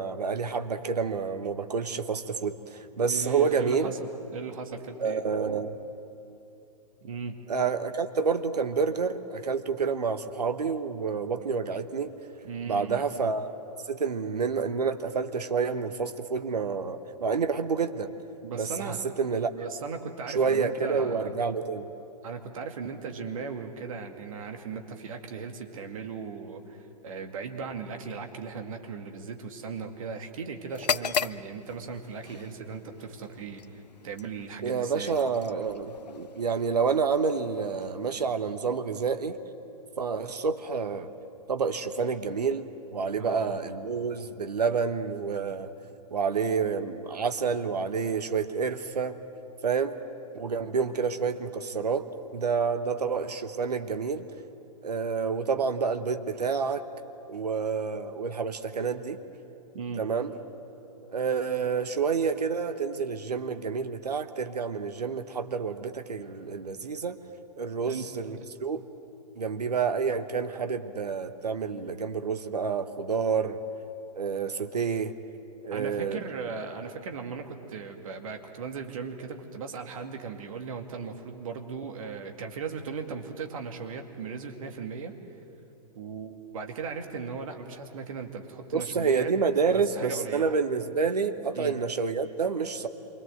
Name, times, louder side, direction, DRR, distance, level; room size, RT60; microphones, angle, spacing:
voice 1, 0.0-3.9 5.0-5.7 7.5-12.1 12.7-13.5 13.9-18.1 18.5-19.5 20.3-21.9 34.6-39.4 40.0-41.1 41.5-45.7 46.1-49.2 49.6-50.0 50.3-54.3 54.8-56.8 57.3-59.2 60.0-60.3 61.1-67.2 67.6-68.8 69.4-73.6 74.1-75.1 75.6-76.2 88.7-92.9, right 5 dB, 70° right, 9 dB, 1.2 m, -28 dB
voice 2, 3.0-4.0 4.3-5.2 7.0-7.4 12.4-13.1 18.4-19.0 19.5-21.3 22.2-35.2 43.1-43.6 59.7-60.0 61.6-61.7 62.9-63.0 67.9-68.1 75.7-85.1 86.0-89.3 89.7-90.5 91.5-91.7, right 5 dB, 55° right, 5 dB, 2.4 m, -37 dB
sound 1, 30.7-38.5, left 7 dB, 80° left, 0.5 m, -37 dB
28.0 x 24.5 x 7.9 m, 2.9 s
figure-of-eight pair, 110°, 21 cm